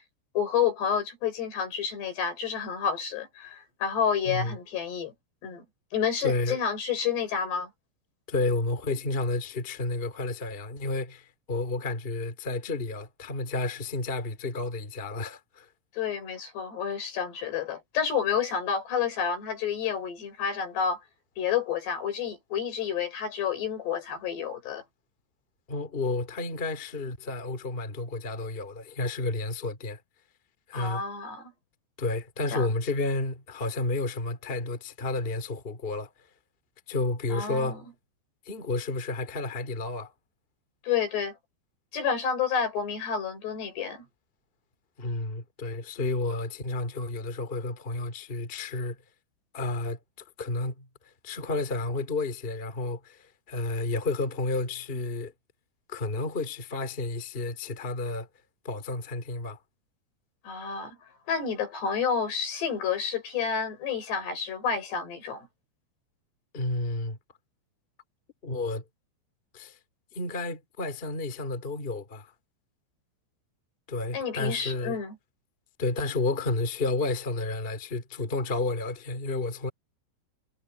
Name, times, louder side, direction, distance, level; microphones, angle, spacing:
voice 1, 0.4-5.1 5.4-5.6 5.9-7.7 15.9-21.0 21.4-24.8 30.7-31.5 32.5-32.7 37.3-37.8 40.8-41.4 41.9-44.1 60.4-61.0 61.3-65.5 74.1-75.2, left 7 dB, 55° left, 7.2 m, -29 dB
voice 2, 4.2-4.6 6.2-6.6 8.3-15.7 25.7-30.0 30.7-31.0 32.0-36.1 36.9-37.8 38.4-40.1 45.0-49.0 49.5-50.9 51.2-55.3 55.9-58.3 58.6-59.6 66.5-67.2 68.4-68.8 69.5-69.8 70.1-72.3 73.9-75.0 75.8-79.7, left 2 dB, 80° left, 0.5 m, -31 dB
omnidirectional pair, 5.9 m